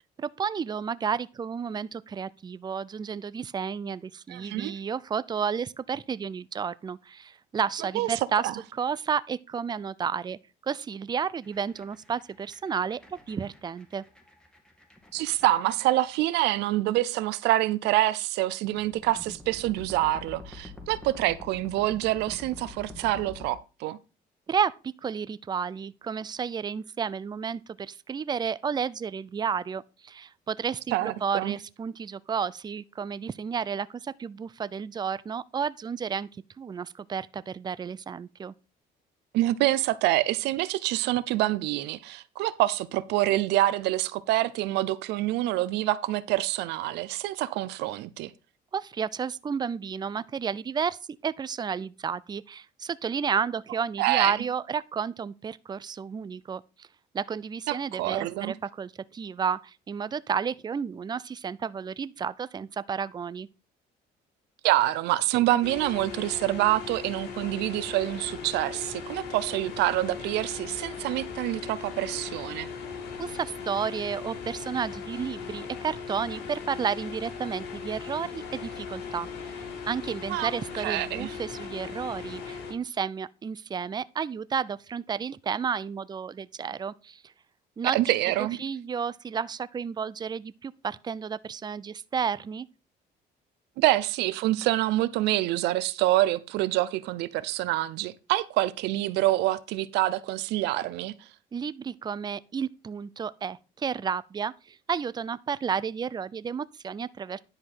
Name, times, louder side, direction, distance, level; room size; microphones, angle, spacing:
voice 1, 0.2-14.0 24.5-24.7 25.0-36.3 36.6-38.5 48.7-56.9 57.1-63.5 73.2-87.2 87.8-88.1 88.6-92.7 101.5-107.4, right 6 dB, 25° right, 0.5 m, -32 dB
voice 2, 4.3-4.7 7.9-8.1 8.4-8.5 15.1-24.0 30.9-31.6 39.3-48.3 54.0-54.3 57.7-58.5 64.6-72.7 80.3-80.5 80.8-81.4 87.9-88.6 93.8-101.1, right 16 dB, 90° right, 0.8 m, -26 dB
sound 1, 11.4-16.4 18.8-23.5, left 3 dB, 5° left, 2.4 m, -47 dB
sound 2, 65.6-82.7, left 5 dB, 80° left, 3.2 m, -38 dB
10.5 x 5.0 x 5.6 m
cardioid pair, 110°, 17 cm